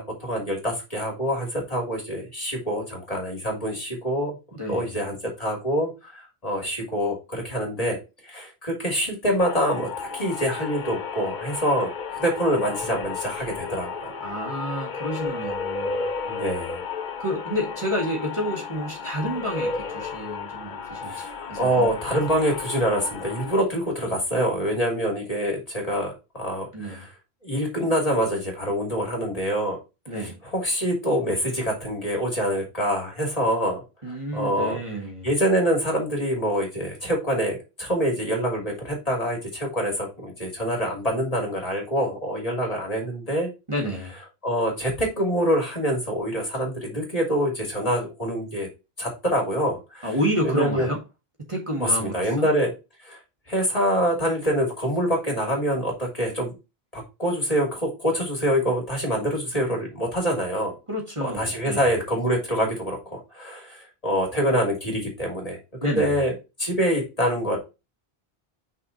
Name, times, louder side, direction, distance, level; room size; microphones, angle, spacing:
voice 1, 0.0-4.3 4.7-8.0 8.2-14.1 16.3-16.8 21.0-27.1 27.4-29.8 30.5-34.8 35.2-43.5 44.4-48.7 49.0-50.1 50.4-50.9 51.8-52.7 53.0-53.2 53.5-56.5 56.9-60.8 61.2-66.3 66.6-67.6, equal, 35° left, 2.9 m, -25 dB
voice 2, 4.5-5.0 14.2-16.1 17.2-21.9 26.7-27.1 30.1-30.4 34.0-35.3 43.7-44.1 50.0-51.0 51.5-52.5 60.9-61.9 65.8-66.2, equal, 30° right, 1.9 m, -30 dB
sound 1, 9.4-23.6, left 5 dB, 50° left, 0.8 m, -33 dB
5.9 x 4.8 x 4.0 m
omnidirectional pair, 1.1 m